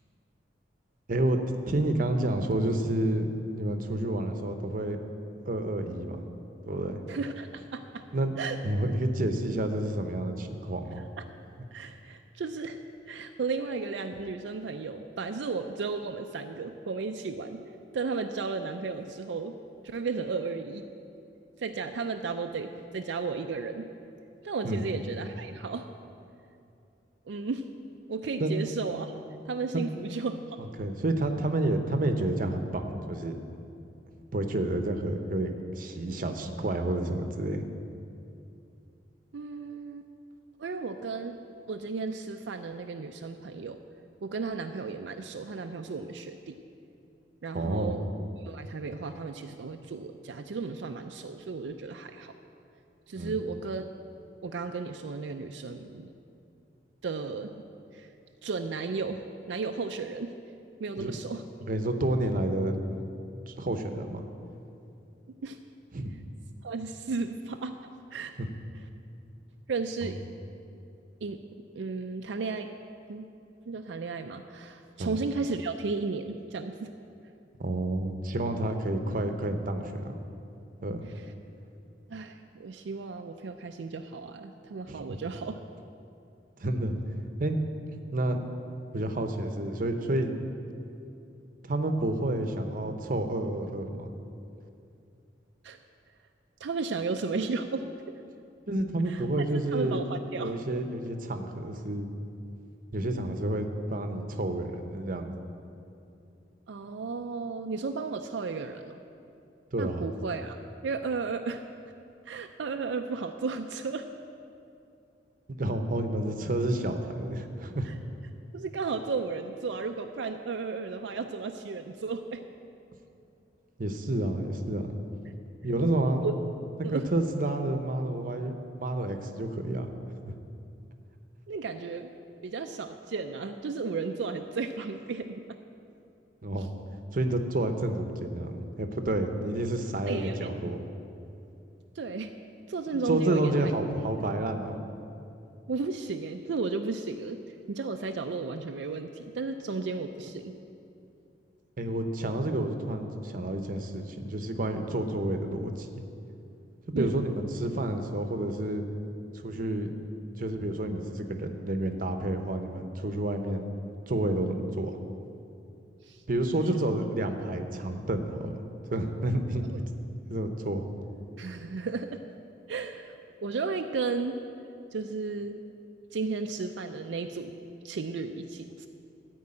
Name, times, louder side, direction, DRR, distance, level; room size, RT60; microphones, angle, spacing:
voice 1, 1.1-1.4 1.7-5.0 5.5-6.2 6.6-7.0 8.1-8.3 8.6-11.0 24.6-24.9 28.4-28.5 29.7-29.8 30.6-33.4 34.3-37.6 47.5-48.0 53.2-53.3 61.0-61.2 61.6-63.0 63.5-64.2 65.9-66.2 68.4-68.5 70.0-70.1 75.0-75.1 77.6-80.2 80.8-81.0 84.9-85.0 86.6-87.0 87.4-87.6 88.1-88.4 88.9-90.4 91.6-94.1 98.7-100.0 100.3-102.1 102.9-105.4 109.7-110.1 115.6-117.9 123.8-124.9 125.6-126.3 126.8-128.5 128.8-129.9 130.3-130.4 136.4-136.7 137.1-140.8 143.1-144.8 151.8-156.0 156.9-158.8 159.3-159.9 160.4-163.7 164.1-164.9 166.3-168.6 168.9-169.8 170.3-170.8, right 1 dB, 50° right, 6 dB, 0.8 m, -29 dB
voice 2, 7.1-8.0 8.4-8.6 11.2-11.3 11.7-12.8 13.1-17.6 17.9-19.6 19.8-20.8 21.6-23.9 24.4-25.9 27.3-27.7 28.1-29.1 29.5-30.6 39.3-40.1 40.6-41.4 41.7-43.8 44.2-46.5 47.4-48.0 48.4-52.3 53.1-53.9 54.4-56.1 57.0-57.5 57.9-58.1 58.4-60.3 60.8-61.4 65.4-65.6 66.6-67.7 68.1-68.3 69.7-70.2 71.2-71.4 71.7-72.7 73.1-73.3 73.7-76.9 82.1-85.5 95.6-95.8 96.6-98.2 99.1-99.2 99.7-100.5 106.7-109.0 109.8-111.6 112.3-114.1 117.9-118.0 118.5-122.4 126.2-126.3 126.8-127.0 131.5-132.1 132.4-135.4 136.6-136.7 140.1-140.5 142.0-142.3 142.7-143.7 145.7-147.4 147.7-150.6 156.9-157.2 166.0-166.2 166.5-166.6 169.7-169.8 171.4-172.2 172.7-173.2 173.4-174.3 174.9-175.6 176.1-177.5 177.8-178.9, right 4 dB, 80° right, 6 dB, 0.4 m, -34 dB
13.5 x 4.7 x 8.7 m, 2.6 s
head